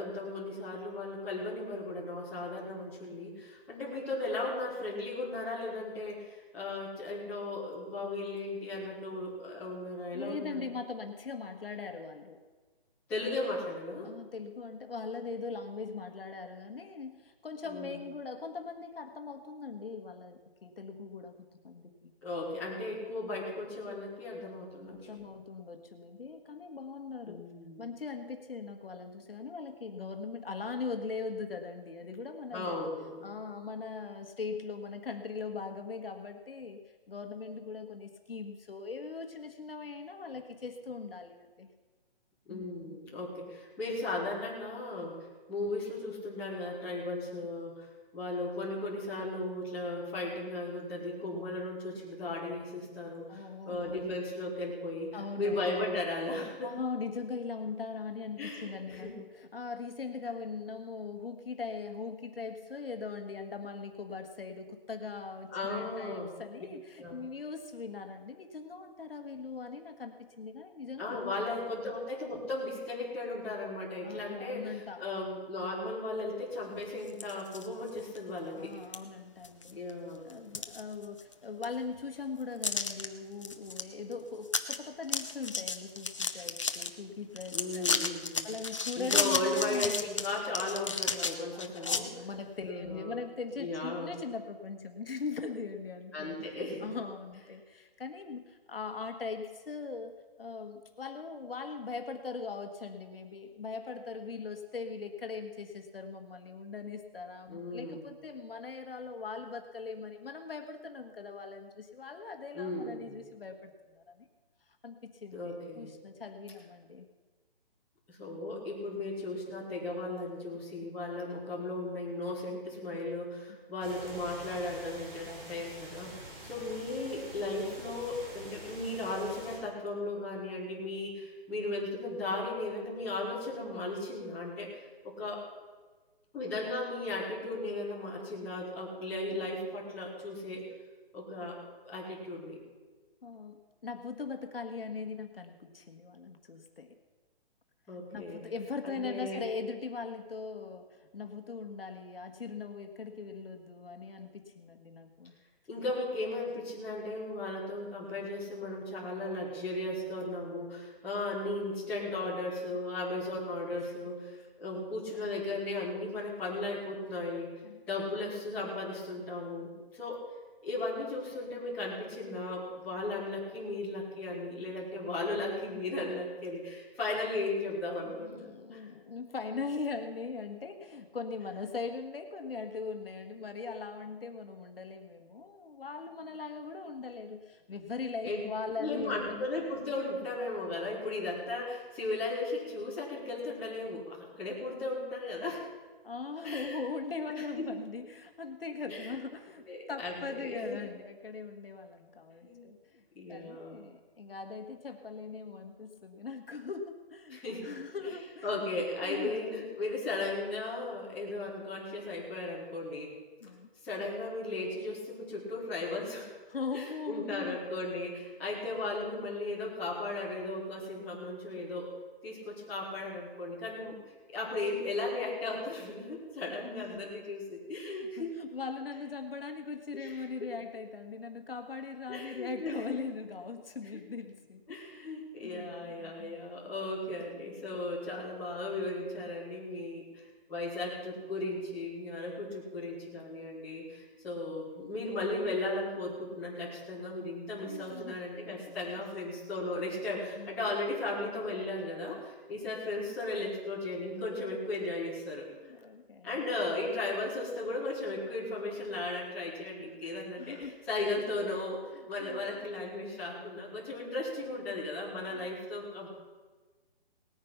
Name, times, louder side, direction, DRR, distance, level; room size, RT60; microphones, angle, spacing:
voice 1, 0.0-10.7 13.1-14.1 17.7-18.0 22.2-25.1 27.3-27.8 32.5-33.3 42.5-45.2 45.5-56.7 58.4-59.2 65.5-66.3 67.0-67.1 71.0-78.7 79.7-80.3 87.5-88.5 89.0-92.1 92.6-93.2 93.6-94.1 96.1-96.9 107.5-108.0 112.5-113.2 115.3-115.9 118.1-135.4 136.3-140.6 141.1-142.6 147.9-148.4 148.8-149.4 155.7-167.5 167.9-170.2 170.6-178.9 188.2-188.4 188.8-195.6 196.4-196.7 197.6-197.7 198.9-199.2 199.7-200.8 202.4-202.6 203.1-203.8 207.3-207.7 208.0-213.1 213.8-216.3 216.7-221.9 222.2-224.0 224.3-228.3 229.9-230.5 232.1-233.0 234.7-255.7 256.2-266.1, left 2 dB, 5° left, -11 dB, 2.4 m, -36 dB
voice 2, 10.1-12.4 14.0-22.1 24.9-27.4 27.8-32.9 33.2-36.8 37.1-41.7 42.5-43.0 53.3-54.1 55.1-55.7 56.6-71.6 74.0-75.0 78.5-79.8 80.2-88.1 88.4-90.1 91.2-96.5 96.8-114.3 114.8-117.1 123.5-123.6 143.2-143.6 143.8-146.9 148.1-155.3 163.8-164.0 167.6-167.8 178.0-189.5 196.0-203.0 203.3-209.8 213.4-213.7 216.5-217.6 226.6-227.2 227.9-235.1 235.4-236.4 239.9-240.0 247.6-248.3 250.3-250.5 255.6-256.4 259.9-260.8 261.9-262.7 265.3-265.5, left 5 dB, 70° left, 5 dB, 1.4 m, -40 dB
sound 1, 77.1-77.7 78.1-78.2 78.9-79.0 79.4-79.9 80.3-81.3 81.6-81.7 82.6-83.1 83.4-83.8 84.1-84.2 84.5-84.8 85.0-86.9 87.4-92.0, left 4 dB, 30° left, 0.6 m, -32 dB
sound 2, 123.8-129.6, right 1 dB, 60° right, 5.9 m, -47 dB
18.5 x 9.6 x 5.9 m, 1.3 s
hypercardioid pair, 180°, 30 cm